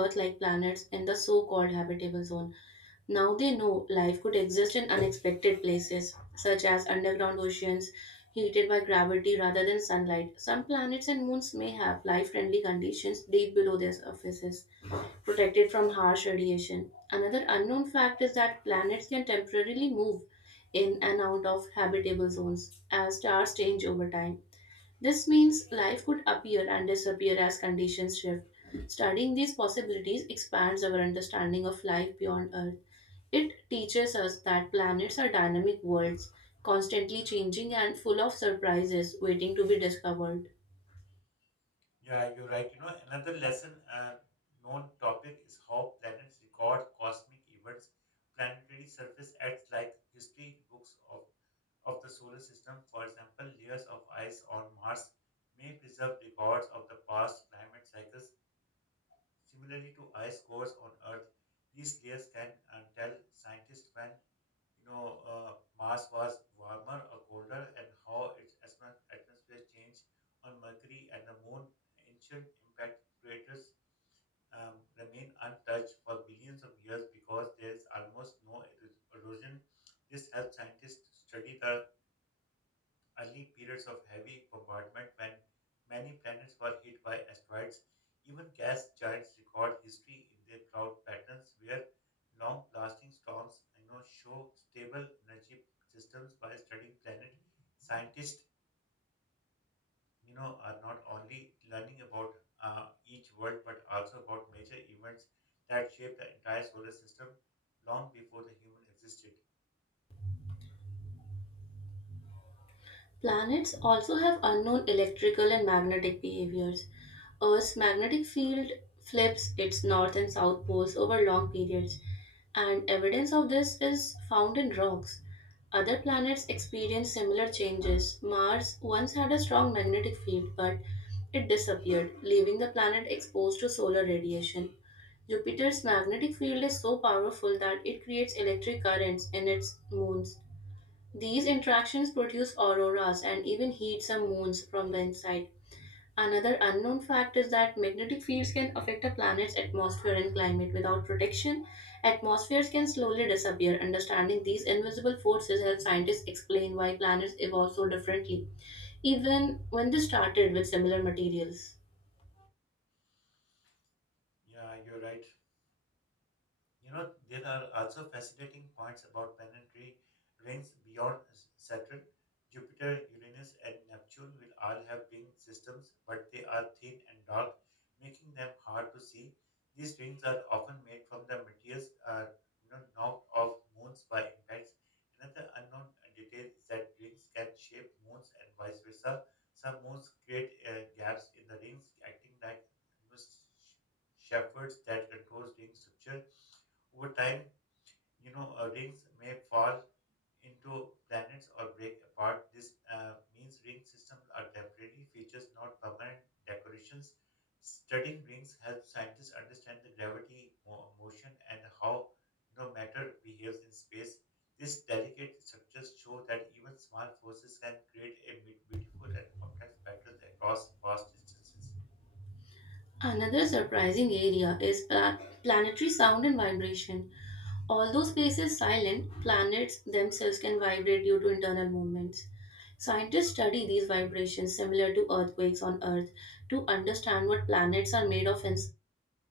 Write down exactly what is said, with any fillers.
Earth like planets in the so called habitable zone. Now they know life could exist in unexpected places, such as underground oceans heated by gravity rather than sunlight. Some planets and moons may have life friendly conditions deep below their surfaces, protected from harsh radiation. Another unknown fact is that planets can temporarily move in and out of habitable zones as stars change over time. This means life could appear and disappear as conditions shift. Studying these possibilities expands our understanding of life beyond Earth. It teaches us that planets are dynamic worlds, constantly changing and full of surprises waiting to be discovered. Yeah, you're right. You know, another lesson uh, known topic is how planets record cosmic events. Planetary surface acts like history books of, of the solar system. For example, layers of ice on Mars may preserve records of the past climate cycles. Similarly to ice cores on Earth, these layers can uh, tell scientists when you know uh, Mars was warmer or colder and how its atmo- atmosphere changed on Mercury and the Moon. Ancient impact craters um, remain untouched for billions of years because there is almost no ero- erosion. This helps scientists study the early periods of heavy bombardment when many planets were hit by asteroids. Even gas giants record history in their cloud patterns where long-lasting storms you know, show stable energy systems. By studying planet scientists you know, are not only learning about uh, each world but also about major events that shape the entire solar system long before the human existed. Planets also have unknown electrical and magnetic behaviors. Earth's magnetic field flips its north and south poles over long periods, and evidence of this is found in rocks. Other planets experience similar changes. Mars once had a strong magnetic field, but it disappeared, leaving the planet exposed to solar radiation. Jupiter's magnetic field is so powerful that it creates electric currents in its moons. These interactions produce auroras and even heat some moons from the inside. Another unknown fact is that magnetic fields can affect a planet's atmosphere and climate. Without protection, atmospheres can slowly disappear. Understanding these invisible forces helps scientists explain why planets evolve so differently, even when they started with similar materials. Yeah, you're right. You know, there are also fascinating points about planetary rings beyond S- Saturn. Jupiter, Uranus, and Neptune will all have ring systems, but they are thin and dark, making them hard to see. These rings are often made from the materials uh, you know, knocked off moons by impacts. Another unknown detail is that rings can shape moons and vice versa. Some moons create uh, gaps in the rings, acting like you know, sh- shafts that controls ring structure. Over time, you know, uh, rings may fall into planets or break apart. This uh, means ring systems are temporary features, not permanent decorations. Studying rings helps scientists understand the gravity, mo- motion, and how you know matter behaves in space. These delicate structures show that even small forces can create a be- beautiful and complex patterns across vast distances. Another surprising area is pla- planetary sound and vibration. Although space is silent, planets themselves can vibrate due to internal movements. Scientists study these vibrations similar to earthquakes on Earth to understand what planets are made of. ins-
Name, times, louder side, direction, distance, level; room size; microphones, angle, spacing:
voice 1, 0.0-16.8 17.1-20.2 20.5-24.4 25.0-28.4 28.6-30.2 30.5-32.7 33.3-36.3 36.6-40.4 110.2-110.7 111.1-111.2 112.1-112.3 112.9-118.8 119.1-122.2 122.5-125.3 125.7-134.7 135.0-140.5 141.1-145.4 145.7-161.7 219.0-219.1 219.4-219.5 221.6-221.7 223.0-232.2 232.5-238.7, left 1 dB, 30° left, 3.1 m, -30 dB
voice 2, 42.0-44.2 44.6-45.4 45.7-46.3 46.6-47.2 47.6-47.8 48.4-50.8 51.1-51.2 51.8-55.1 55.6-58.2 59.5-61.2 61.7-63.2 63.4-64.1 64.8-69.2 69.5-69.9 70.4-71.7 72.0-72.4 72.8-72.9 73.2-73.6 74.5-78.7 79.1-79.6 80.1-80.9 81.3-81.8 83.2-85.3 85.9-87.7 88.3-89.3 89.5-90.2 90.5-91.8 92.4-93.5 93.9-94.4 94.7-95.4 95.9-97.3 97.9-98.3 100.2-102.3 102.6-105.1 105.7-107.3 107.8-109.2 164.5-165.3 166.8-169.9 170.4-171.2 171.6-172.0 172.5-175.8 176.1-177.5 178.0-179.3 179.8-182.3 182.7-184.6 185.2-185.8 186.3-187.1 187.3-189.2 189.6-192.1 192.4-192.6 193.1-193.3 194.2-196.2 196.9-197.4 198.2-199.8 200.4-201.9 202.2-203.8 204.3-206.2 206.5-207.1 207.6-212.0 212.6-213.6 213.9-214.1 214.6-215.3 215.7-219.2 219.6-221.0, left 1 dB, 85° left, 4.3 m, -41 dB
9.9 x 4.3 x 2.9 m
head